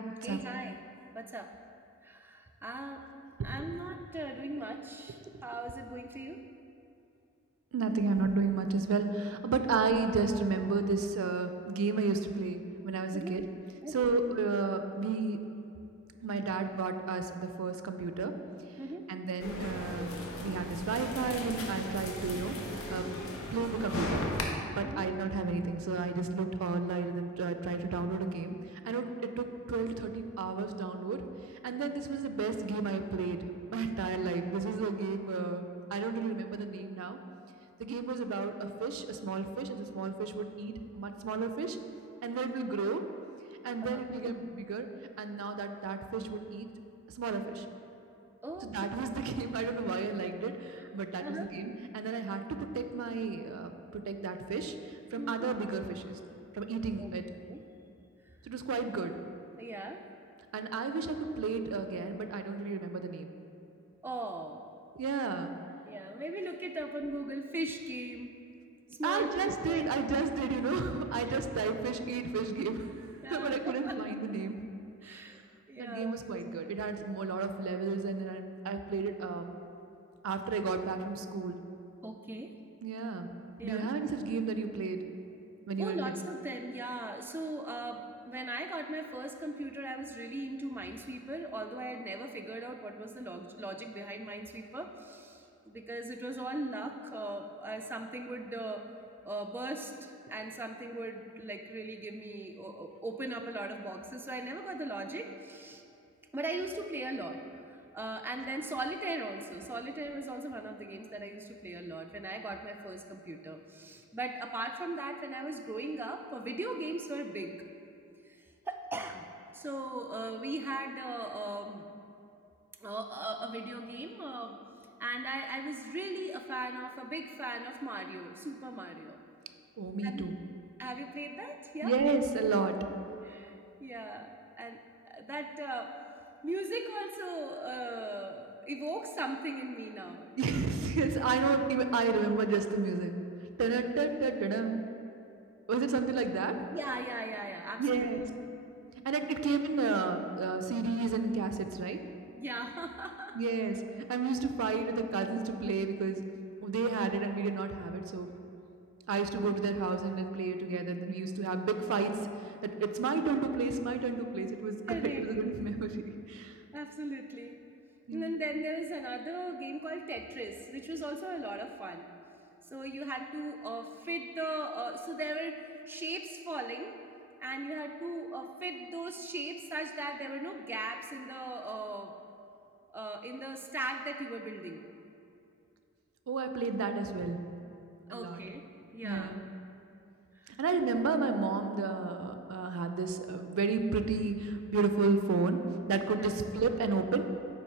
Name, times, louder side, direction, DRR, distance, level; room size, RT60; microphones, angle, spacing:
voice 1, 0.2-0.8 1.1-1.5 2.0-6.4 13.1-13.4 13.8-14.1 18.8-19.1 24.8-25.1 43.8-44.3 48.4-48.9 50.8-50.9 51.2-51.5 55.2-55.5 57.0-57.1 57.5-57.6 59.6-60.0 64.0-64.6 65.9-68.3 69.0-70.2 71.2-71.4 73.2-74.2 75.0-76.4 82.0-82.5 83.6-83.9 85.8-98.8 99.2-105.8 106.3-107.4 107.7-117.6 118.3-119.3 119.5-121.8 122.8-124.6 125.0-129.2 130.0-130.2 130.8-131.9 133.2-133.6 133.8-134.3 134.6-134.8 135.1-135.9 136.4-140.3 146.7-148.1 152.4-153.4 164.9-165.2 166.7-167.6 168.1-172.1 172.7-175.6 175.9-176.9 177.4-182.1 182.9-184.8 188.1-188.6 188.9-189.4 190.4-190.6 196.2-196.3, right 2 dB, 10° right, 5 dB, 0.3 m, -39 dB
voice 2, 7.7-13.4 13.9-15.4 16.2-18.3 19.1-20.1 20.4-22.6 22.9-23.0 23.5-24.3 24.6-28.5 28.8-31.2 31.6-33.4 33.7-35.6 35.9-37.2 37.8-41.8 42.2-43.0 43.6-44.9 45.2-46.7 47.2-47.6 48.6-54.7 55.1-56.2 56.5-57.2 58.5-59.1 60.5-63.3 65.0-65.5 69.0-72.9 73.3-74.6 75.0-75.2 75.8-79.6 80.2-81.6 82.8-83.3 83.6-85.0 85.7-86.1 129.8-130.4 131.8-132.7 140.4-143.1 143.6-144.8 145.7-146.5 147.8-148.2 149.0-152.0 153.3-153.8 154.1-156.2 156.6-158.3 159.1-162.1 162.6-164.8 165.0-166.0 166.3-166.5 168.1-168.2 186.3-187.4 188.1-188.4 189.0-189.4 190.6-195.6 195.9-197.3, right 4 dB, 85° right, 8 dB, 0.4 m, -32 dB
sound 1, 19.4-24.4, left 2 dB, 85° left, 0.7 m, -37 dB
9.0 x 3.1 x 4.3 m, 2.6 s
head